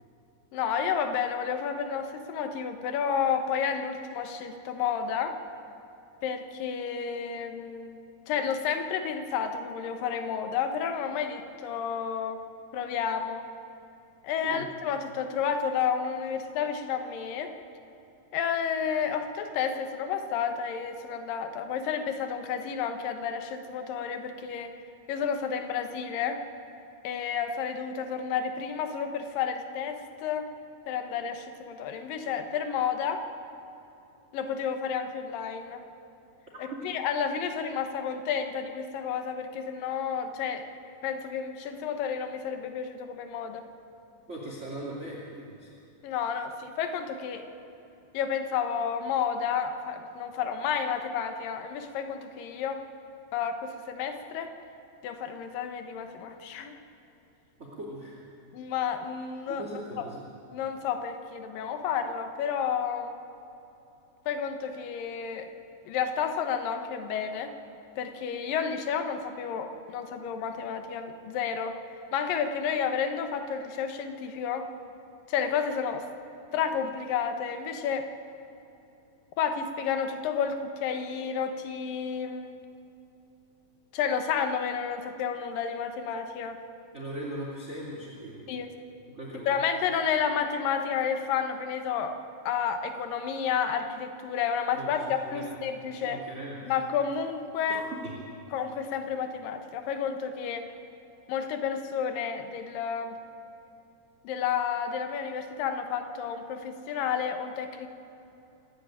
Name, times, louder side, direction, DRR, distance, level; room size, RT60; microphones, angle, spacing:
voice 1, 0.5-5.4 6.2-8.0 8.3-12.4 12.7-13.5 14.2-17.5 18.3-24.7 25.1-26.4 27.0-30.5 30.9-33.2 34.3-35.8 36.8-40.7 41.0-43.7 46.0-47.4 48.1-52.8 53.3-54.5 55.0-56.7 58.5-59.6 60.0-60.1 60.5-63.1 64.3-65.5 65.9-67.5 68.0-71.7 72.1-74.7 75.3-76.1 76.5-78.1 79.4-82.6 83.9-86.6 88.5-88.7 89.5-92.2 92.5-96.2 96.7-97.8 98.5-100.7 101.3-103.1 104.2-107.9, left 7 dB, 70° left, 7 dB, 2.8 m, -31 dB
voice 2, 36.5-36.9 44.3-45.7 57.6-58.2 59.5-60.2 86.9-88.5 89.1-89.6 94.7-95.5 95.9-96.7 97.7-98.1, right 1 dB, 20° right, -4 dB, 2.5 m, -39 dB
27.0 x 11.5 x 9.0 m, 3.0 s
omnidirectional pair, 4.3 m